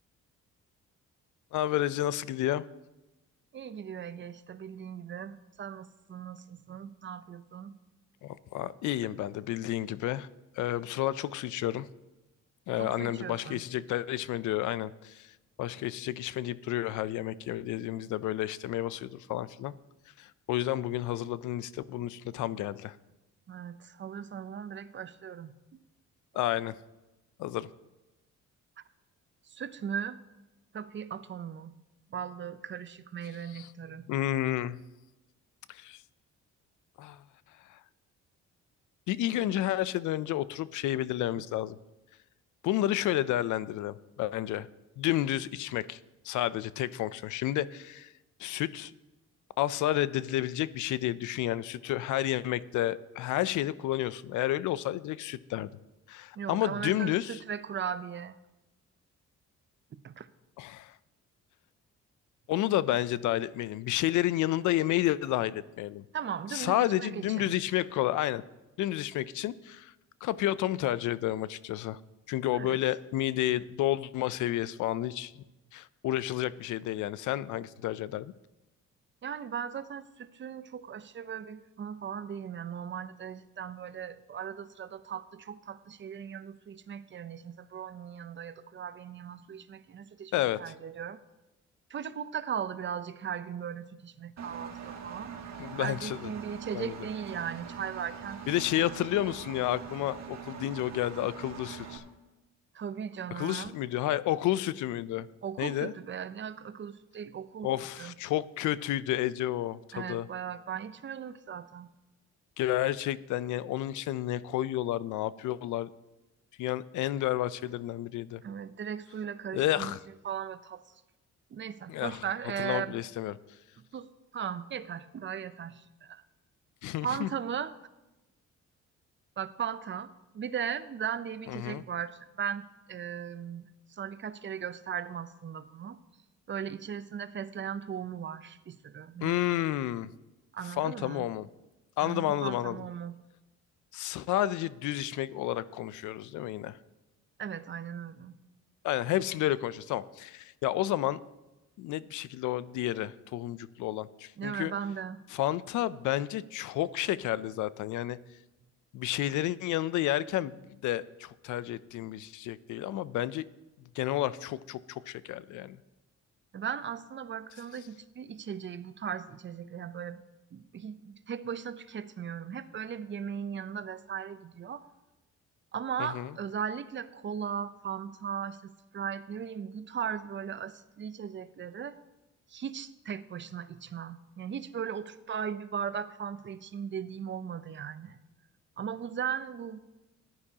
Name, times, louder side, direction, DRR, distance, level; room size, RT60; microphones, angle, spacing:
voice 1, 1.5-2.6 8.2-10.3 10.6-11.9 12.7-15.3 15.6-19.7 20.2-23.0 26.3-26.8 27.4-27.7 33.5-33.7 34.1-34.8 35.7-36.0 37.0-37.2 37.7-37.8 39.1-41.8 42.6-44.7 45.0-46.0 46.2-48.1 48.4-48.9 49.6-55.7 56.1-57.4 60.6-60.9 62.5-66.0 66.5-68.4 68.8-69.9 70.2-72.0 72.3-75.4 75.7-78.3 90.3-90.6 95.6-96.3 96.7-97.0 98.5-102.0 103.3-105.3 105.6-105.9 107.6-110.3 112.6-115.9 116.6-118.4 119.5-120.0 121.9-122.2 122.6-123.4 126.8-127.3 131.5-131.8 139.2-140.1 140.8-141.5 142.0-142.8 143.9-146.8 148.8-151.2 151.8-154.7 155.3-158.2 158.9-163.4 164.0-165.8 176.0-176.3, left 14 dB, 80° left, 18 dB, 0.5 m, -31 dB
voice 2, 3.5-7.8 12.8-13.6 23.5-25.8 29.5-30.2 30.7-31.7 32.1-34.1 41.4-41.5 56.4-58.4 60.0-60.3 66.1-67.5 72.5-72.8 79.2-91.2 91.9-95.3 95.8-98.4 98.8-99.0 102.7-103.7 105.4-107.7 108.0-108.2 109.9-111.9 118.4-119.9 120.2-120.8 121.5-123.0 123.8-126.2 127.0-127.7 129.4-136.0 136.5-139.4 140.5-141.3 142.0-143.2 147.4-148.4 154.4-155.2 166.5-170.2 170.5-174.9 175.7-182.0 182.5-188.2 188.8-189.8, right 8 dB, 40° right, 14 dB, 0.6 m, -38 dB
Engine, 94.4-102.0, right 7 dB, 65° right, 1.5 m, -43 dB
14.5 x 11.0 x 2.8 m, 1.0 s
cardioid pair, 90°, 30 cm